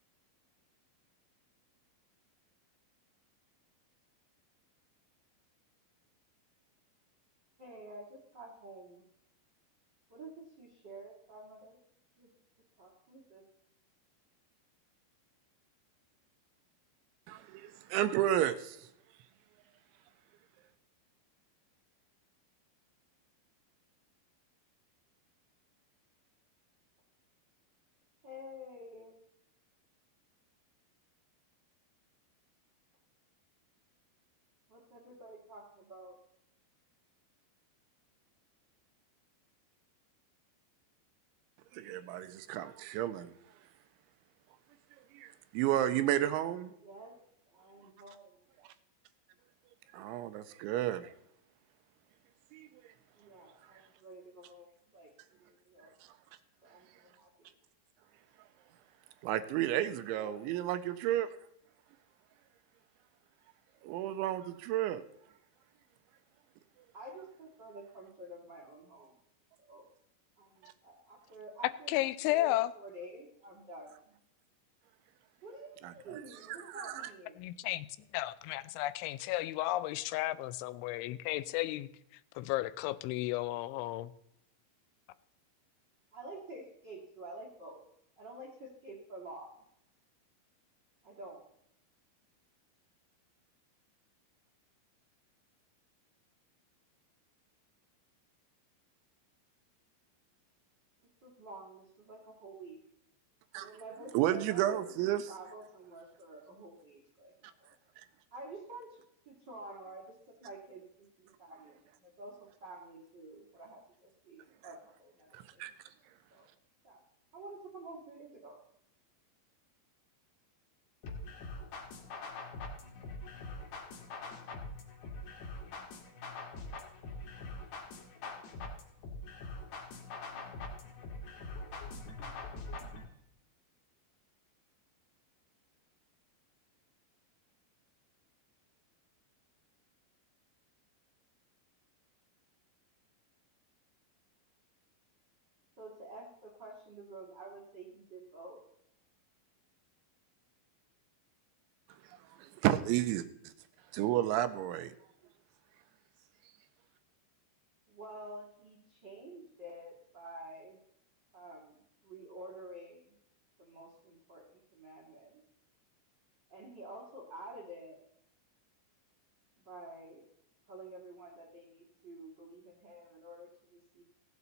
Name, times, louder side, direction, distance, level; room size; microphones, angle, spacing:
voice 1, 7.6-9.0 10.1-11.8 12.2-12.3 12.8-13.4 28.2-29.1 34.7-36.2 46.7-47.1 47.5-48.4 53.1-55.9 56.6-57.5 60.1-60.4 66.9-69.1 69.6-69.9 70.4-71.9 72.3-74.2 75.4-77.4 86.1-87.8 88.2-89.5 91.0-91.4 101.2-102.8 103.6-107.3 107.6-107.7 108.3-110.1 110.4-115.6 116.3-116.5 116.8-117.0 117.3-118.6 145.8-148.6 157.9-160.8 161.3-163.1 163.6-165.4 166.5-168.0 169.6-170.2 170.7-174.0, right 1 dB, 55° right, 1.2 m, -50 dB
voice 2, 17.3-18.9 41.7-43.3 45.1-46.7 49.9-51.1 52.5-52.7 59.2-61.3 63.8-65.0 70.6-70.7 75.8-76.2 76.5-76.9 103.5-103.7 104.1-105.2 115.3-115.7 152.4-153.5 153.9-154.9, right 12 dB, 85° right, 3.0 m, -32 dB
voice 3, 71.9-72.7 77.4-77.9 78.1-81.9 82.4-84.1, left 16 dB, 85° left, 2.9 m, -33 dB
sound 1, 121.0-133.0, left 3 dB, 65° left, 3.7 m, -44 dB
16.5 x 8.3 x 4.0 m
omnidirectional pair, 5.4 m